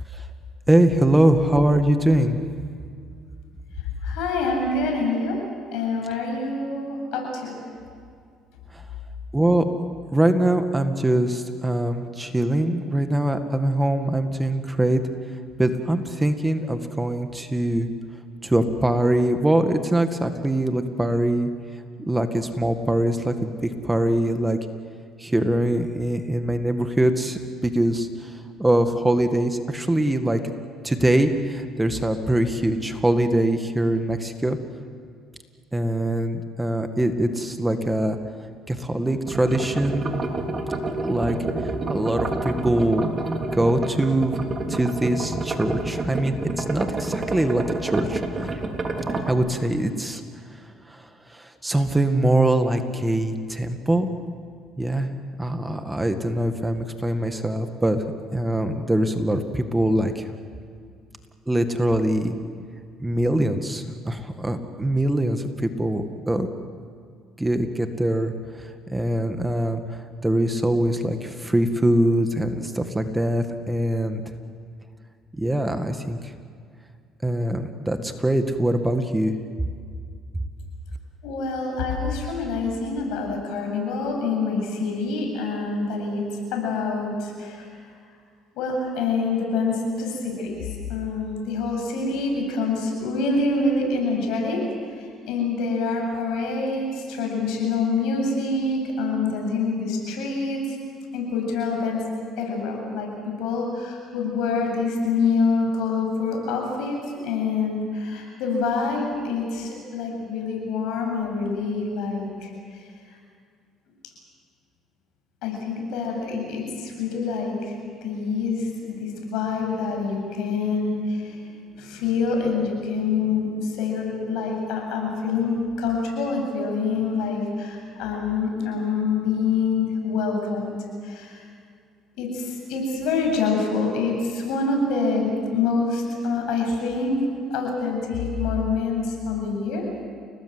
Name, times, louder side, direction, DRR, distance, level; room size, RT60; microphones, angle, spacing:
voice 1, 0.7-2.4 9.3-9.6 10.1-15.0 15.6-17.9 18.4-21.5 22.0-24.6 25.2-28.1 28.6-30.4 30.8-34.6 35.7-38.2 38.7-40.0 41.0-41.4 41.9-43.1 43.5-44.4 44.7-48.2 49.3-50.2 51.4-54.1 54.8-55.1 55.4-58.0 58.3-60.3 61.5-62.4 63.0-66.5 67.4-68.3 68.9-69.8 70.2-74.2 75.4-76.2 77.2-79.3, right 1 dB, 10° right, 7 dB, 1.9 m, -23 dB
voice 2, 4.0-5.4 5.7-7.6 81.2-86.2 86.5-87.6 88.6-94.6 95.0-100.8 101.1-102.0 102.4-103.1 103.4-112.5 115.4-121.4 121.7-130.8 131.0-131.4 132.2-137.2 137.5-139.8, left 4 dB, 85° left, 1 dB, 7.8 m, -26 dB
sound 1, 39.3-49.3, right 2 dB, 30° right, 3.3 m, -28 dB
29.5 x 19.5 x 8.1 m, 2.1 s
cardioid pair, 95°, 0 cm